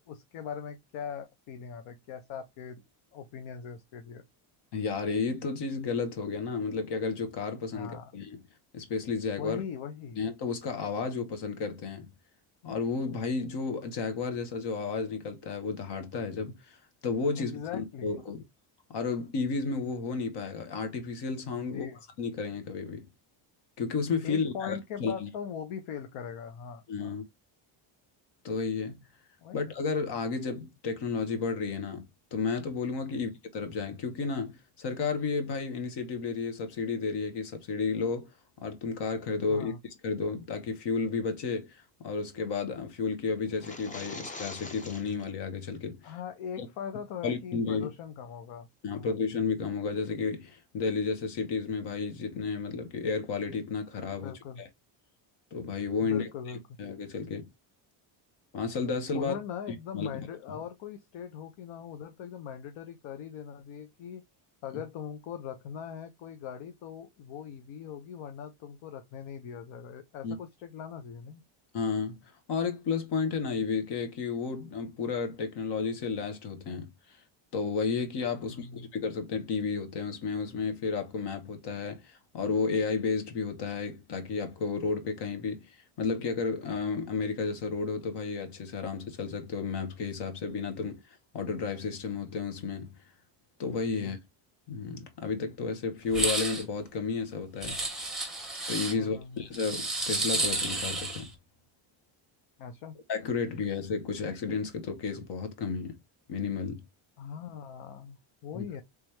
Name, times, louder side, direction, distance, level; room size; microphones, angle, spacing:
voice 1, 0.0-2.8 3.1-4.2 7.7-8.1 9.4-10.2 17.4-18.1 21.6-22.0 24.2-27.1 29.4-29.6 33.1-33.2 39.5-39.8 46.0-49.1 54.2-54.6 56.0-56.8 59.1-64.2 64.6-71.4 78.5-78.9 94.0-94.2 98.9-99.5 102.6-102.9 107.2-108.8, left 7 dB, 70° left, 0.8 m, -41 dB
voice 2, 4.7-8.4 8.7-9.6 10.2-12.1 12.6-16.8 17.0-18.4 18.9-21.9 22.2-23.1 23.8-25.3 26.9-27.2 28.4-29.0 29.5-32.0 32.3-38.3 38.6-39.7 40.0-46.2 46.6-46.7 47.2-47.9 48.8-54.7 55.5-56.3 56.8-57.5 58.5-59.4 59.9-60.3 70.2-70.4 71.7-72.2 72.5-76.9 77.5-91.0 91.3-92.9 93.6-94.2 94.7-97.8 98.7-101.3 103.1-106.0 106.3-106.8 108.5-108.6, left 5 dB, 55° left, 1.2 m, -32 dB
sound 1, 43.5-45.3, left 2 dB, 15° left, 0.5 m, -43 dB
sound 2, 96.1-96.6 97.6-98.9 99.5-101.3, right 2 dB, ahead, 1.0 m, -31 dB
3.4 x 3.0 x 3.3 m
cardioid pair, 145°, 49 cm